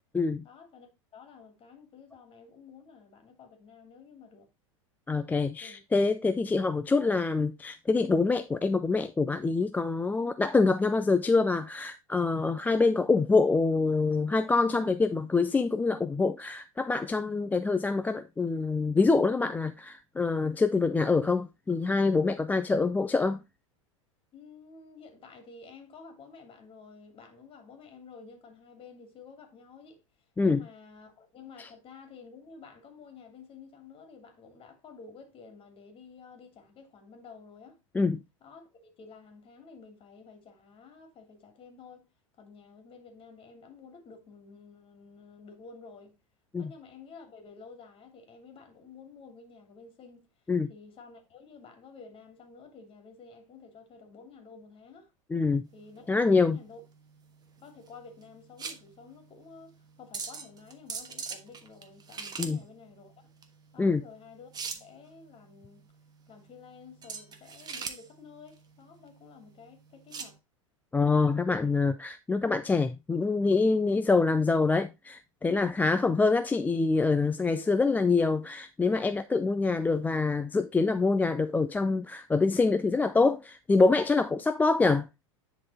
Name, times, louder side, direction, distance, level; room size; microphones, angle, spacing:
voice 1, 0.4-4.5 5.6-5.8 7.0-7.1 24.3-30.0 30.4-37.8 38.4-42.1 42.4-46.1 46.6-50.3 50.7-55.1 55.7-56.8 57.6-63.1 63.7-64.5 64.8-65.8 66.3-70.4 71.5-71.8 75.9-76.2, left 5 dB, 30° left, 2.7 m, -51 dB
voice 2, 5.1-23.4 30.4-30.6 31.6-31.7 37.9-38.2 46.5-46.7 50.5-50.7 55.3-55.7 56.1-56.6 62.4-62.6 63.8-64.0 70.9-85.1, left 3 dB, 10° left, 0.4 m, -25 dB
sound 1, 55.7-70.4, right 5 dB, 25° right, 1.3 m, -43 dB
10.0 x 4.1 x 4.1 m
hypercardioid pair, 90°, 17 cm